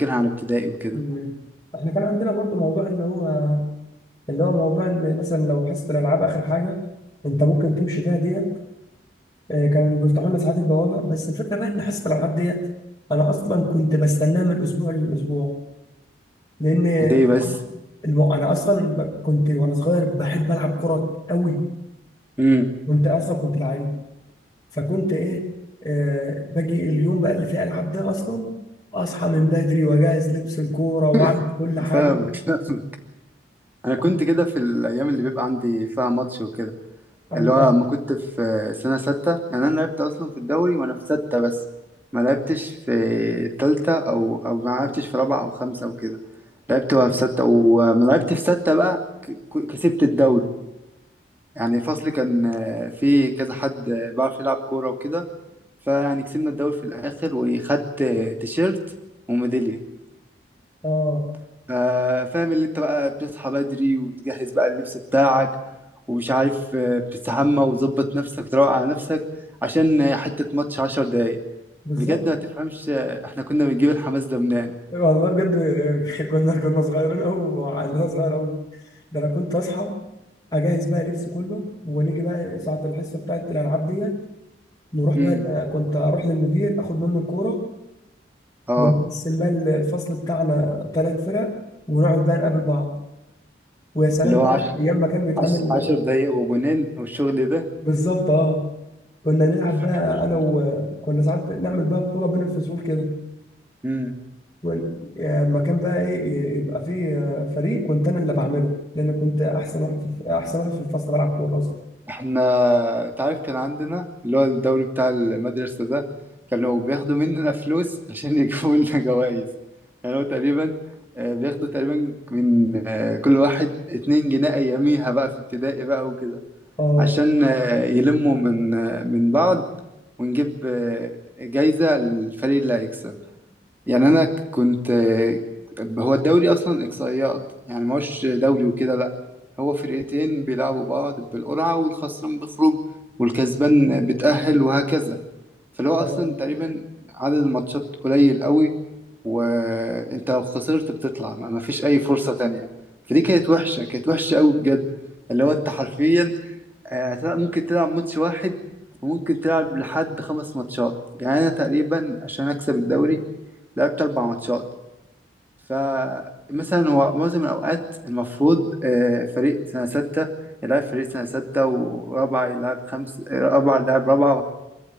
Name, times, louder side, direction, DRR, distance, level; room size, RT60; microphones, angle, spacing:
voice 1, 0.0-1.0 17.0-17.4 22.4-22.7 31.1-31.3 31.9-32.8 33.8-36.7 37.3-41.6 42.1-46.2 46.7-49.0 49.3-50.4 51.6-55.2 55.9-58.8 59.3-59.8 61.7-65.5 66.1-69.2 69.6-71.4 72.0-74.8 85.1-85.4 88.7-88.9 94.2-94.6 95.4-97.6 103.8-104.1 112.1-116.1 116.5-119.5 120.0-120.7 121.2-126.4 127.0-129.6 130.2-131.1 131.4-133.2 133.9-135.4 135.8-137.4 137.7-139.1 139.6-142.8 143.2-145.2 145.8-146.8 147.1-148.7 149.2-152.7 153.1-154.8 155.3-156.3 156.8-158.6 159.0-160.9 161.2-163.2 163.8-164.6 165.7-166.2 166.5-167.8 168.0-170.3 170.6-174.4, equal, 10° right, 4 dB, 2.8 m, -21 dB
voice 2, 0.9-1.3 1.7-3.7 4.3-6.8 7.2-8.5 9.5-12.6 13.1-15.5 16.6-17.5 18.0-21.7 22.9-23.9 24.8-25.4 25.8-28.5 28.9-32.2 37.3-37.7 47.0-47.1 60.8-61.3 71.8-72.2 74.9-78.6 79.1-80.0 80.5-84.2 84.9-87.6 88.8-91.5 91.9-92.9 93.9-95.9 97.8-98.7 99.2-103.1 104.6-111.7 126.8-127.1 146.0-146.2, left 1 dB, 25° left, -6 dB, 5.4 m, -22 dB
25.0 x 14.0 x 9.8 m, 0.93 s
head